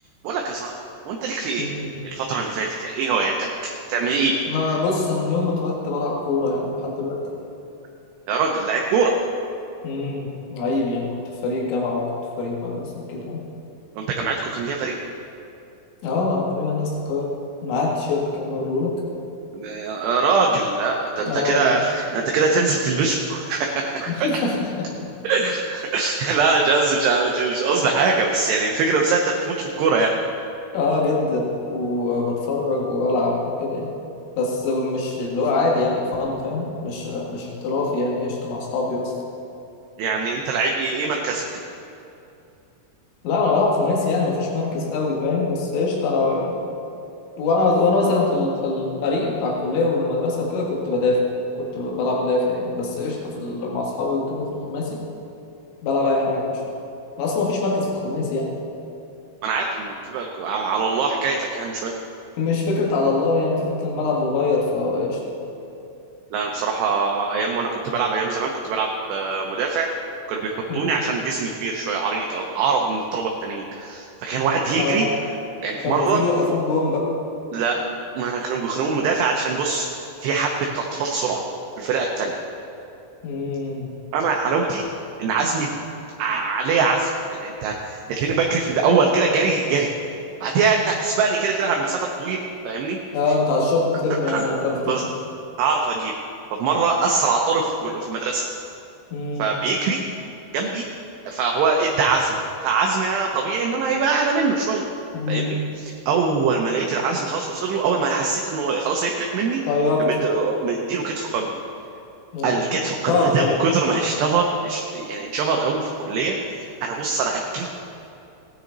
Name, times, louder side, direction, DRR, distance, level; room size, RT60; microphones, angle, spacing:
voice 1, 0.2-0.7 1.1-1.7 2.0-4.4 4.7-4.8 8.3-9.2 14.0-15.0 19.5-24.4 25.2-30.1 40.0-41.4 59.4-61.9 66.3-69.9 70.3-75.1 75.6-76.2 77.5-77.8 78.1-81.5 81.8-82.4 84.1-84.8 85.2-85.7 86.2-89.9 90.4-93.0 94.3-95.0 95.6-96.1 96.6-98.4 99.4-100.0 100.5-100.8 101.3-104.8 105.3-109.6 110.1-111.6 112.4-117.7, right 4 dB, 80° right, 1 dB, 2.4 m, -23 dB
voice 2, 1.6-2.0 4.5-7.2 9.8-11.1 11.4-12.1 12.4-13.4 16.0-17.3 17.6-19.0 21.2-21.8 24.1-24.5 30.7-33.9 34.4-39.1 43.2-46.5 47.4-51.2 51.6-55.0 55.8-56.6 57.2-58.5 62.4-65.2 70.7-70.9 74.8-75.2 75.8-77.1 83.2-83.9 93.1-95.0 99.1-99.5 105.1-105.6 109.7-110.1 112.3-112.6 113.1-113.6, left 3 dB, 80° left, -2 dB, 4.3 m, -23 dB
17.0 x 10.0 x 3.9 m, 2.7 s
omnidirectional pair, 5.8 m